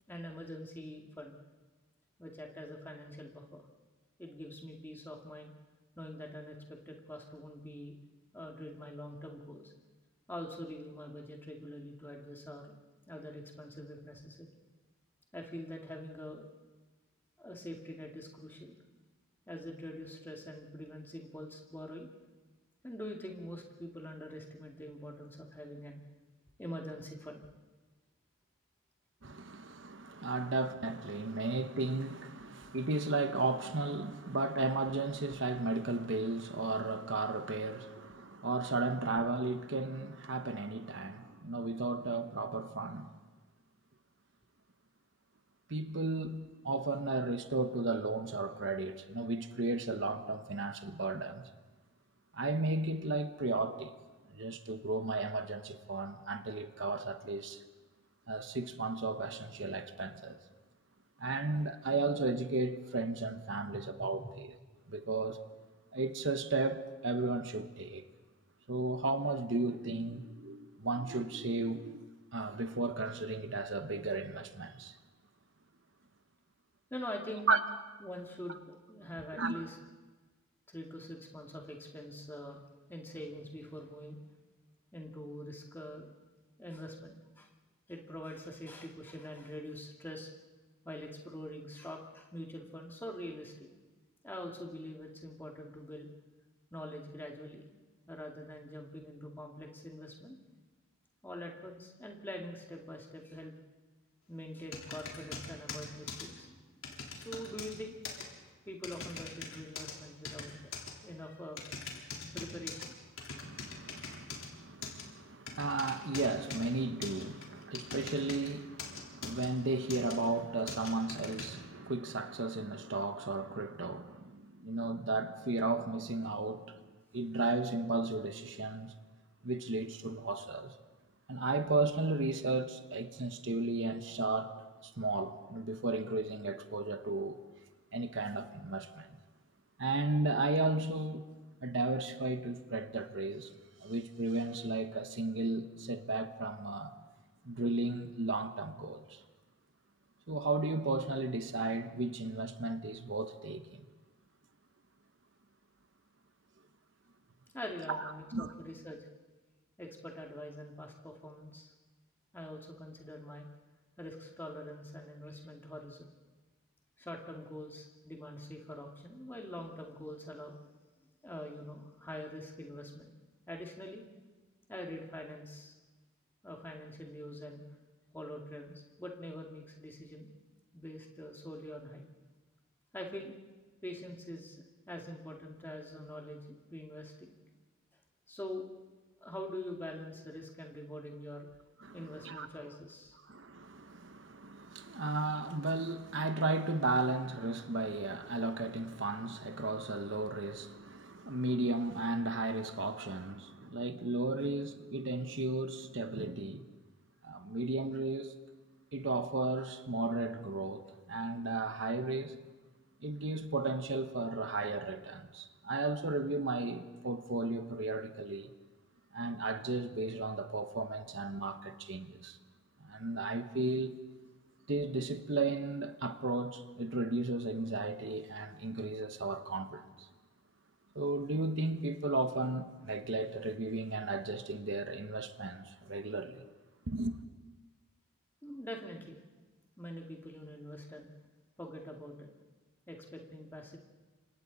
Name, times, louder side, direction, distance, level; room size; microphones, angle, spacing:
voice 1, 0.1-1.3 2.2-3.7 4.2-5.5 6.0-8.0 8.3-9.7 10.3-12.7 13.1-14.5 15.3-16.5 17.4-18.8 19.5-22.1 22.8-26.0 26.6-27.4 38.2-38.3 63.5-64.3 76.9-77.5 78.0-79.8 80.7-82.6 82.9-84.2 84.9-86.1 86.6-87.5 87.9-90.3 90.8-93.7 94.2-96.1 96.7-97.7 98.1-100.4 101.2-103.5 104.3-106.7 107.1-108.0 108.7-110.5 111.0-111.6 112.3-112.9 157.5-159.1 159.8-161.7 162.3-163.5 164.0-166.1 167.0-170.6 171.2-173.1 173.5-174.0 174.7-175.7 176.4-177.6 178.1-180.3 180.7-182.0 182.9-183.3 183.8-187.3 188.3-188.7 189.2-191.5 191.9-193.2 238.4-239.2 239.8-241.1 241.6-242.3 242.9-243.8, equal, 10° left, 2.3 m, -45 dB
voice 2, 29.2-43.1 45.7-51.5 52.3-53.9 54.3-57.6 58.3-60.4 61.2-64.6 64.9-65.4 65.9-68.0 68.7-75.0 77.5-77.6 79.3-79.6 113.3-126.8 127.1-128.9 129.4-130.7 131.3-134.6 134.8-137.4 137.9-139.1 139.8-141.3 141.6-143.5 143.8-146.9 147.4-149.2 150.3-153.8 157.9-158.5 191.8-192.0 192.2-192.5 193.3-206.7 207.2-208.3 208.9-212.4 213.0-218.5 219.1-222.4 222.8-223.9 224.7-230.1 230.9-236.4 236.9-237.2, right 3 dB, 60° right, 1.1 m, -34 dB
sound 1, 104.7-106.3 106.8-107.8 108.0-108.2 108.8-109.9 110.2-110.9 111.6-112.9 113.2-114.5 114.8-115.0 115.5-116.7 117.0-118.5 118.8-119.5 119.9-120.1 120.7-121.5, left 5 dB, 75° left, 3.7 m, -42 dB
29.5 x 25.5 x 4.1 m
head